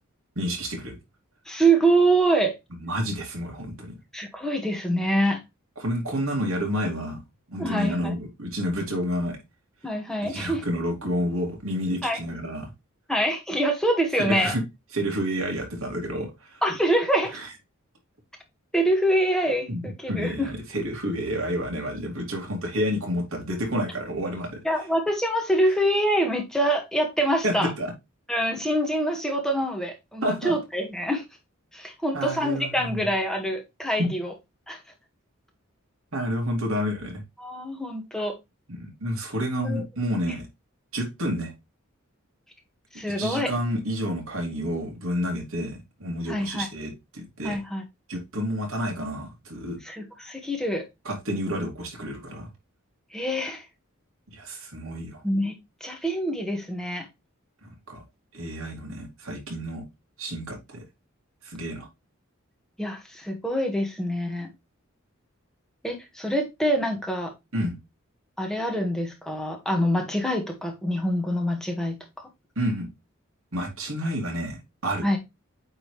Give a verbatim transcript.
認識してくれる。すごい。マジですごい、本当に。すごいですね。これ、こんなのやる前は、本当にあの、はいはい。うちの部長が、はいはい。議事録の録音を耳で聞きながら、はい。はい、いや、そうですよね。セルフ エーアイ やってたんだけど。あ、セルフ エーアイ。セルフ エーアイ 受ける。セルフ エーアイ はね、マジで部長、本当部屋にこもったら出てこないから、終わるまで。いや、私もセルフ エーアイ めっちゃやってました。やってた。うん、新人の仕事なので、もう超大変。ほんとさんじかんぐらいある会議を。あれは本当ダメよね。ああ、ほんと。うん、でもそれがもうね、じゅっぷんね。すごい。いちじかん以上の会議をぶん投げて、文字起こししてって言って、はいはい、じゅっぷんも待たないかなって。すごすぎる。勝手に裏で起こしてくれるから。ええー。いや、すごいよ。めっちゃ便利ですね。なんか エーアイ のね、最近の進化ってすげえな。いや、すごいですね。え、それってなんか、うん、あれあるんですか？あの、間違いとか、日本語の間違いとか。うん。間違いはね、ある。はい。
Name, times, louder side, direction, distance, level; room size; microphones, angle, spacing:
voice 1, 0.4-1.0 2.8-4.0 5.8-7.2 7.5-9.4 10.2-12.7 14.2-14.6 14.9-16.6 17.3-17.5 19.7-19.8 20.1-24.6 27.4-27.9 30.2-30.5 32.1-33.1 34.0-34.1 36.1-37.2 38.7-40.5 40.9-41.5 43.2-47.6 48.1-49.8 51.0-52.5 54.3-55.2 57.6-58.0 58.3-59.8 60.2-60.8 61.4-61.9 67.5-67.8 72.6-72.9 73.5-75.1, equal, 85° right, 2.6 m, -29 dB
voice 2, 1.5-2.6 4.1-5.4 7.6-8.1 9.8-10.6 12.0-12.2 13.1-14.6 16.6-17.4 18.7-20.5 24.6-27.7 28.3-31.2 31.7-34.3 34.7-34.8 37.4-38.3 39.6-39.8 42.9-43.5 46.3-46.7 47.4-47.8 49.8-50.9 53.1-53.6 55.2-55.5 55.8-57.1 62.8-64.5 65.8-67.3 68.4-72.0 75.0-75.2, right 1 dB, 5° left, 1.6 m, -25 dB
8.8 x 4.0 x 3.2 m
head